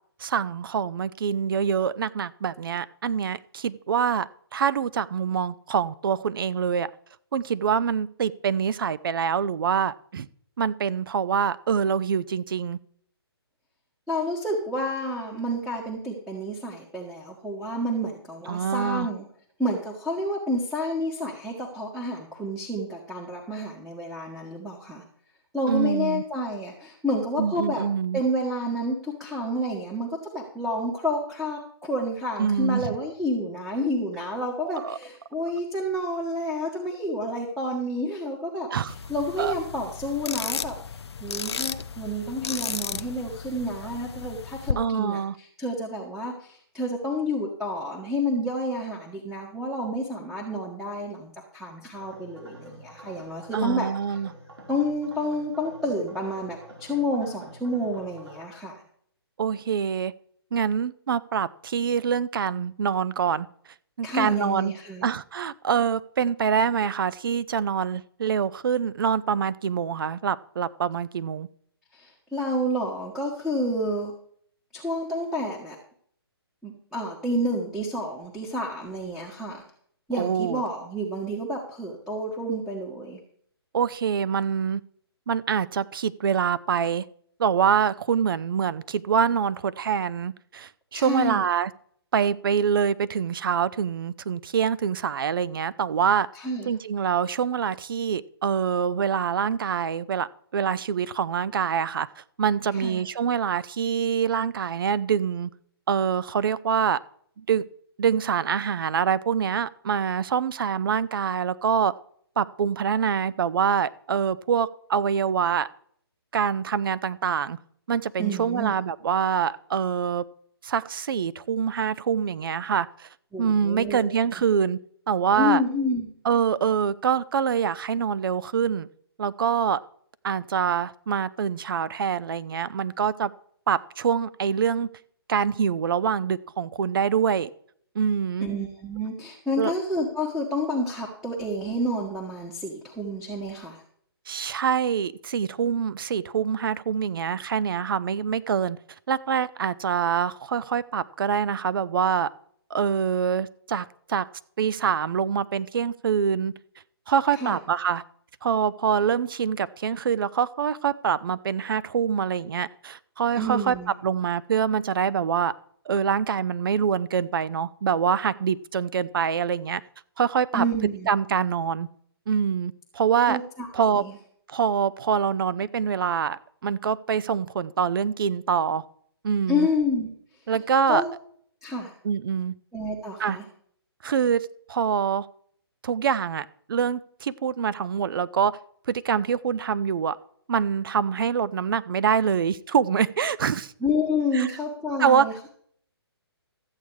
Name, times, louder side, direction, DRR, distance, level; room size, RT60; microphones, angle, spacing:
voice 1, 0.2-6.9 7.3-10.3 10.6-12.8 18.5-19.1 25.7-26.2 27.4-28.2 32.4-33.0 34.6-35.0 38.7-38.9 39.4-39.5 44.8-45.4 53.5-54.3 59.4-60.1 60.5-63.5 64.0-64.7 65.0-71.5 80.1-80.6 83.7-84.8 85.3-87.0 87.4-91.7 92.1-96.3 96.7-105.5 105.9-107.0 107.4-107.6 108.0-111.9 112.4-115.7 116.3-117.6 117.9-120.2 120.6-123.1 123.4-124.8 125.1-125.6 126.2-128.9 129.2-129.8 130.2-133.3 133.7-134.9 135.3-137.5 137.9-138.5 139.6-139.7 144.3-148.8 149.1-152.3 152.7-154.3 154.6-156.5 157.1-158.0 158.4-163.7 164.0-165.5 165.9-169.8 170.2-170.6 171.1-171.9 172.3-173.4 173.7-174.0 174.5-178.8 179.2-179.7 180.5-181.0 182.0-182.5 183.2-183.4 184.0-185.3 185.8-188.5 188.9-190.2 190.5-193.7 194.3-194.5 195.0-195.3, right 7 dB, 55° right, 17 dB, 0.6 m, -25 dB
voice 2, 14.1-19.3 19.6-25.0 25.5-27.8 28.1-38.7 39.1-40.7 41.2-53.9 54.7-58.8 64.0-65.1 71.9-74.1 74.7-75.7 76.6-79.6 80.1-83.2 90.9-91.4 96.3-96.7 102.7-103.0 118.2-118.7 123.3-124.1 125.4-126.1 138.4-143.8 157.3-157.6 163.3-163.9 170.5-171.1 173.3-173.7 173.9-174.1 179.5-180.1 180.9-181.1 181.6-181.9 182.7-183.4 193.8-195.3, left 1 dB, 5° right, -2 dB, 1.5 m, -29 dB
sound 1, 38.9-44.7, left 6 dB, 80° left, 0.6 m, -34 dB
sound 2, 51.9-58.4, right 1 dB, 80° right, 5.2 m, -47 dB
14.0 x 8.6 x 4.7 m, 0.63 s
hypercardioid pair, 150°, 14 cm